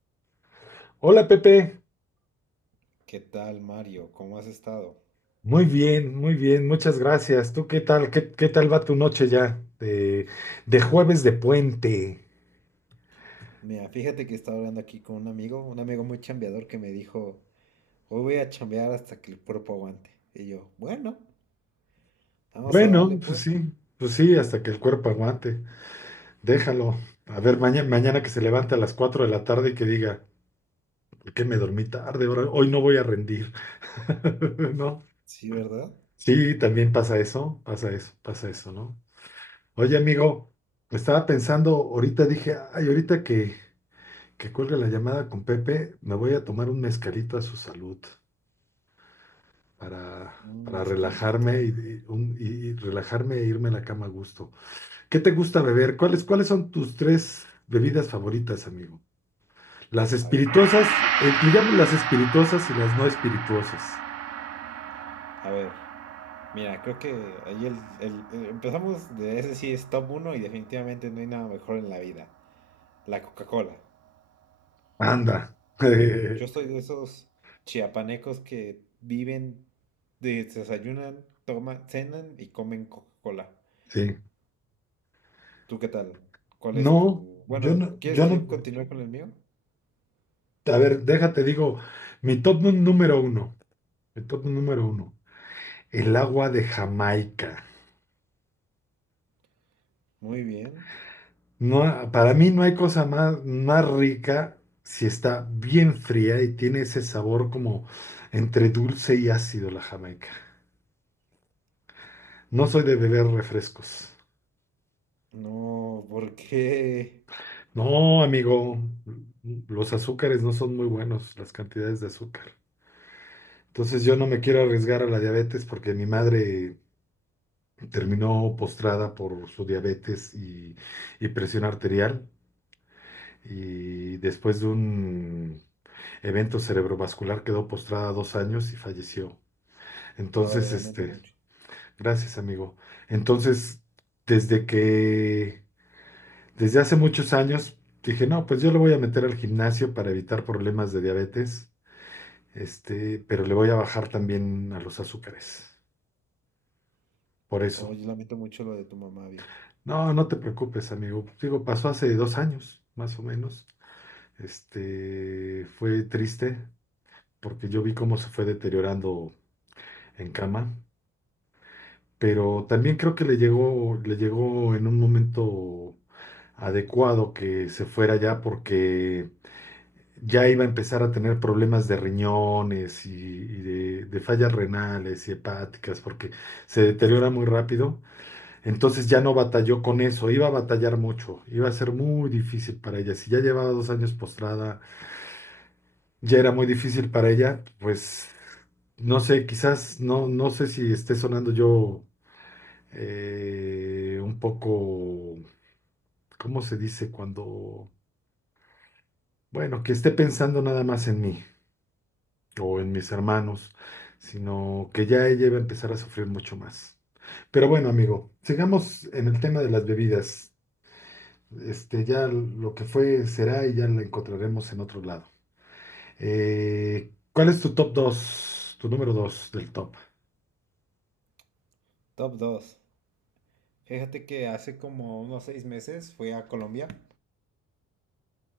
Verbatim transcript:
Hola Pepe, ¿Qué tal, Mario? ¿Cómo has estado? muy bien, muy bien, muchas gracias. ¿Tú qué tal? ¿Qué, qué tal va tu noche ya de, de jueves de puente? Mira, fíjate que estaba hablando aquí con un amigo, un amigo muy chambeador que me dijo, hoy voy a chambear hasta que el cuerpo aguante. Y yo, bueno, vamos a darle Bueno, pues pues. sí, pues sí, hasta que el cuerpo aguante. Déjalo. A ver, mañana, mañana que se levante a las cuatro de la tarde y que diga, ¿por qué me dormí tarde? Ahora- Hoy no voy a rendir. ¿No? Sí, ¿verdad? Sí, también pasa eso, pasa eso, pasa eso, ¿no? Oye, amigo, estaba pensando, ahorita dije, ay, ahorita que, que cuelgue la llamada con Pepe, me voy a tomar un mezcalito a su salud para, Un para mezcalito. relajarme y, y un- y- y relajarme e irme a la cama a gusto. ¿Qué te gusta beber? ¿Cuáles, cuáles son tus tres bebidas favoritas, amigo? Las A ver, espirituosas, eh, incluyamos las espirituosas y las no espirituosas. a ver. Mira, creo que ahí el, el- el- empezamos de ese sí es top uno y definitivamente no hay nada mejor en la vida. La Coca-Cola. Anda. Yo soy de esos chiapanecos que viven, de- desayunan, toman, cenan y comen Coca-Cola. Sí. ¿Tú qué tal? ¿Cuál es No, tu... yo Bueno, no, ¿quieres yo que no. yo continúe con el mío? A ver, déjate, digo, mi top nú- número uno. Mi top número uno. El agua de Jamaica. Muy bien. No, para mí no hay cosa más, más rica si está bien fría y tiene ese sabor como entre dulce y ácido la Jamaica. No soy de beber refrescos. No, ¿por qué? No, amigo, los azúcares no son muy buenos, las cantidades de azúcar. Entonces yo no me quiero arriesgar a la diabetes porque mi madre terminó postrada por su diabetes y, y presión arterial. Y después de un evento cerebrovascular quedó postrada dos años y falleció. Ay, Entonces, lamento este, mucho. gracias, amigo. Entonces, desde que, desde hace muchos años, dije, no, pues yo le voy a meter al gimnasio para evitar problemas de diabetes, este, pero le voy a bajar también a los azúcares. Por eso. Oye, lamento mucho lo de tu mamá, viejo. No, no te preocupes, amigo. Digo, pasó hace dos años, más o menos. Este, fue triste porque yo vi cómo se fue deteriorando en cama, pero también creo que le llegó, le llegó en un momento adecuado que se fuera ya porque ya iba a empezar a tener problemas de riñones y, y de, de fallas renales y hepáticas porque se deteriora muy rápido. Entonces ya no batalló con eso, iba a batallar mucho, iba a ser muy difícil para ella. Si ya llevaba dos años postrada, ya era muy difícil para ella, pues no sé, quizás no, no sé si esté sonando yo eh, un poco, ¿cómo se dice cuando, bueno, que esté pensando nada más en mí o en mis hermanos, sino que ya ella iba a empezar a sufrir mucho más. Pero bueno, amigo, sigamos en el tema de las bebidas. Este, ya lo que fue será y ya la encontraremos en otro lado. Eh, ¿cuál es tu top dos, tu número dos del top? Top dos. Fíjate que hace como unos seis meses fui a Colombia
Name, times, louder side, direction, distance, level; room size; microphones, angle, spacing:
voice 1, 0.6-1.8 5.4-12.2 13.2-13.5 22.7-23.7 24.0-30.2 31.4-35.0 36.2-38.9 39.2-40.4 40.9-43.6 44.0-48.1 49.8-50.4 50.7-59.0 59.6-64.0 75.0-75.5 75.8-76.4 83.9-84.2 86.7-87.2 87.6-88.5 90.7-93.5 94.2-95.1 95.3-97.7 100.9-101.2 101.6-104.5 104.9-110.5 112.0-114.1 117.3-122.5 123.1-123.5 123.7-126.7 127.9-132.2 133.0-135.6 135.9-139.3 139.8-141.2 141.7-143.8 144.3-145.6 146.1-147.7 148.0-151.6 151.9-155.7 157.5-157.9 159.4-163.6 163.9-166.6 167.4-169.3 169.8-170.8 171.6-171.9 172.2-179.8 180.2-195.6 196.2-198.6 199.0-202.0 202.4-205.5 206.4-207.8 209.5-211.5 212.6-216.9 217.2-220.4 220.9-225.2 225.7-227.1 227.4-230.0, left 1 dB, 10° left, 0.4 m, -24 dB
voice 2, 3.1-5.0 13.6-17.4 18.1-20.1 20.3-21.3 22.5-23.4 35.3-36.0 50.4-51.7 60.2-60.5 65.4-65.8 66.5-72.3 73.1-73.8 76.4-77.2 77.7-79.6 80.2-83.5 85.7-86.2 86.6-89.4 100.2-100.9 115.3-117.2 140.3-141.2 157.7-159.5 232.2-232.7 233.9-237.0, right 9 dB, 85° right, 0.9 m, -33 dB
Gong, 60.5-68.9 69.2-69.4, right 10 dB, 55° right, 0.5 m, -29 dB
7.8 x 3.8 x 5.6 m
cardioid pair, 90°, 30 cm